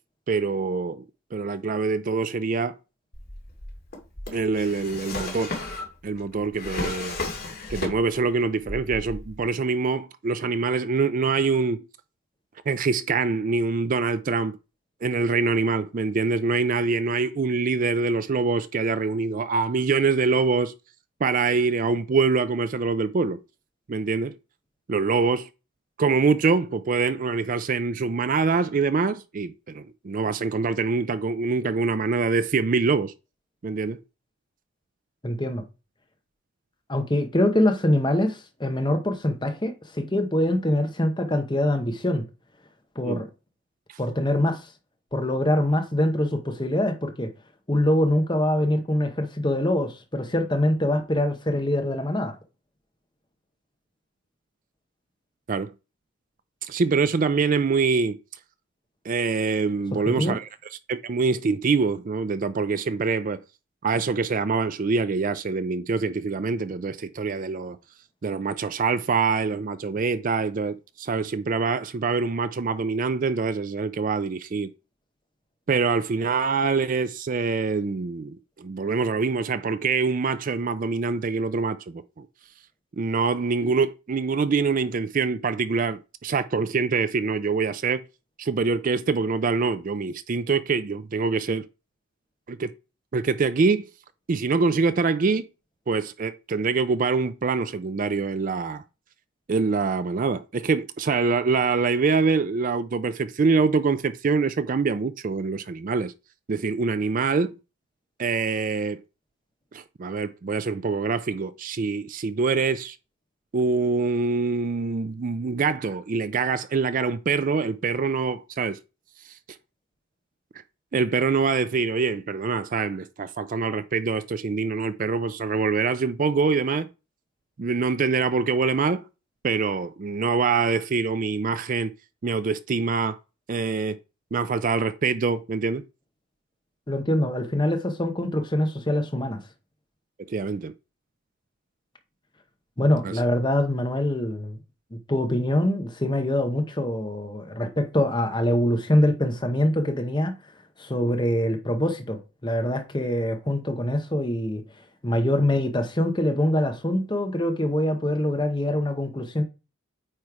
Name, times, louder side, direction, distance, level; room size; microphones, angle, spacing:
voice 1, 0.3-1.0 1.3-2.7 4.3-5.5 6.0-7.2 7.7-11.8 12.7-14.6 15.0-20.7 21.2-23.4 23.9-24.3 24.9-25.5 26.0-33.1 33.6-34.0 43.0-43.2 55.5-55.7 56.6-58.2 59.0-60.5 60.9-63.4 63.8-67.8 68.2-74.7 75.7-82.3 83.0-88.0 88.4-91.7 92.5-92.7 93.1-93.9 94.3-95.5 95.9-98.8 99.5-106.1 106.5-107.6 108.2-109.0 109.7-113.0 113.5-118.8 119.2-119.4 120.9-126.9 127.6-129.0 129.4-131.9 132.2-133.2 133.5-134.0 134.3-135.8 140.3-140.7 143.0-143.1 151.0-151.1, right 4 dB, 40° right, 0.4 m, -24 dB
Drawer open or close, 3.1-8.3 8.6-9.5, left 2 dB, 45° left, 2.1 m, -34 dB
voice 2, 35.2-35.6 36.9-42.2 42.9-43.3 44.0-44.7 45.1-47.3 47.7-52.4 59.9-60.4 136.9-139.4 142.8-144.6 144.9-150.4 150.8-154.6 155.0-159.4, left 1 dB, 20° left, 1.0 m, -24 dB
8.7 x 3.2 x 4.8 m
head